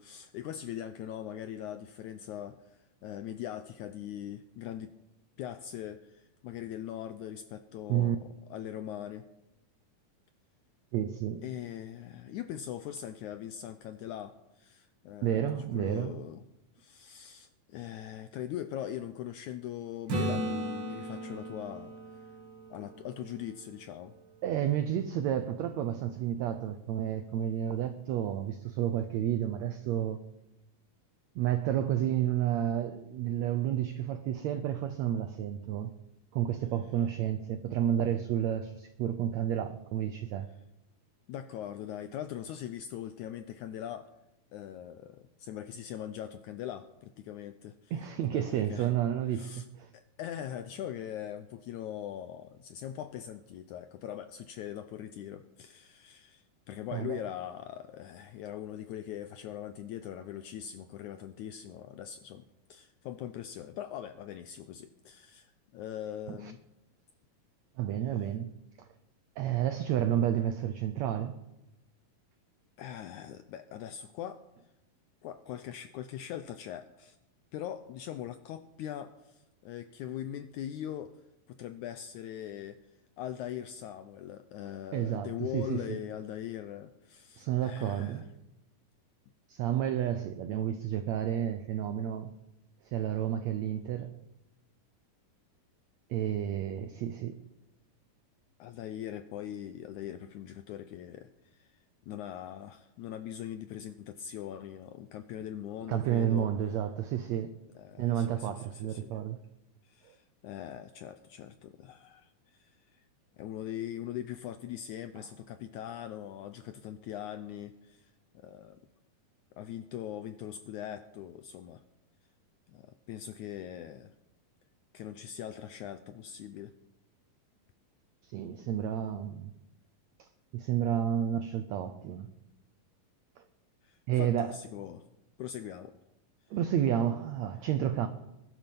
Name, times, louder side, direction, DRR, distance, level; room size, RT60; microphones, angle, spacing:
voice 1, 0.0-4.9 5.4-9.2 11.4-16.4 16.8-22.3 22.7-24.1 41.3-44.1 44.5-48.1 48.3-48.9 49.3-49.7 49.9-62.4 62.7-66.6 72.8-74.4 75.2-77.2 77.5-81.1 81.5-82.8 83.2-88.3 98.6-106.5 107.8-109.1 109.8-113.1 113.4-118.8 119.6-121.8 122.7-124.1 124.9-126.7 133.8-135.0 135.4-135.9, left 11 dB, 80° left, 10 dB, 1.7 m, -41 dB
voice 2, 10.9-11.4 15.2-16.2 24.4-30.2 31.3-35.9 36.3-40.5 47.9-49.9 56.9-57.2 66.3-66.5 67.8-68.5 68.8-68.9 69.4-71.4 84.9-86.0 87.4-88.2 89.5-92.3 92.8-94.1 96.1-97.4 105.9-107.5 108.0-109.4 110.0-110.1 128.2-129.5 130.5-132.3 134.1-134.5 136.5-138.1, right 10 dB, 85° right, 10 dB, 1.5 m, -31 dB
Acoustic guitar / Strum, 20.1-23.9 28.7-28.8, right 1 dB, 40° right, 2.2 m, -37 dB
20.5 x 12.0 x 5.3 m, 0.90 s
omnidirectional pair, 4.1 m